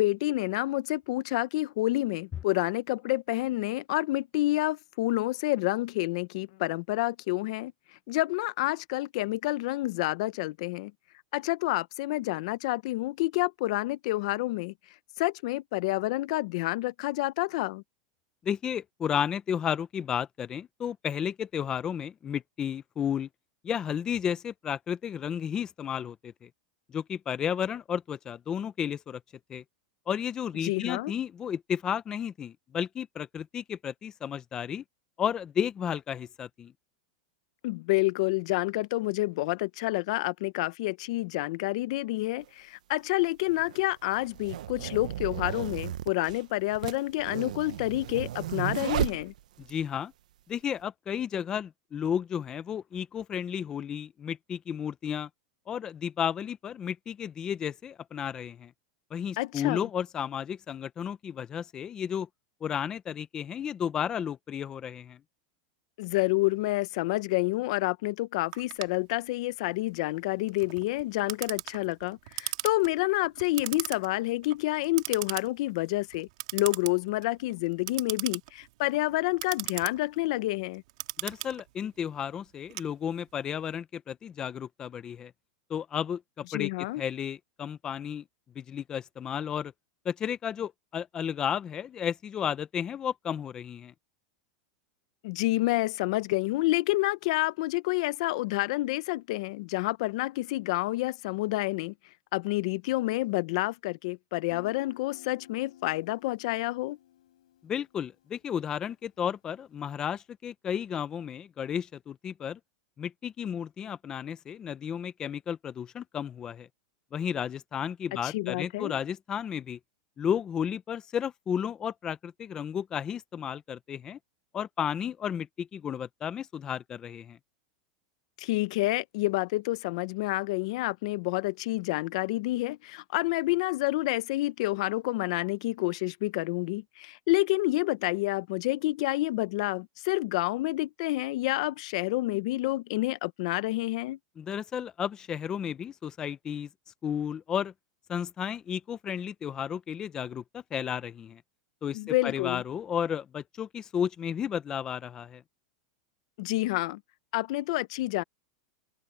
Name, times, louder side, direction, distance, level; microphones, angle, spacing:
voice 1, 0.0-7.7 8.1-10.9 11.3-14.7 15.2-17.8 30.6-31.1 37.6-49.3 59.4-59.9 66.0-80.8 86.5-87.0 95.2-101.9 102.3-107.0 118.2-118.9 128.4-144.2 151.9-152.6 156.4-157.0 157.3-158.2, left 19 dB, 55° left, 0.7 m, -29 dB
voice 2, 18.4-23.3 23.6-26.5 26.9-29.2 29.5-29.6 30.1-34.8 35.2-36.7 49.6-50.1 50.5-55.3 55.7-58.7 59.1-62.3 62.6-65.2 81.2-85.3 85.7-86.7 87.0-88.2 88.6-89.7 90.0-93.9 107.6-112.6 113.0-116.7 117.1-119.8 120.2-124.2 124.5-127.4 144.4-146.7 147.0-147.7 148.1-151.4 151.8-155.4, left 8 dB, 20° left, 0.5 m, -33 dB
sound 1, 42.4-42.5 43.4-49.8, right 12 dB, 85° right, 0.7 m, -34 dB
Clock, 68.5-83.5, right 18 dB, 60° right, 1.7 m, -39 dB
Guitar, 104.5-108.1, left 12 dB, 90° left, 3.6 m, -52 dB
supercardioid pair, 160°, 4 cm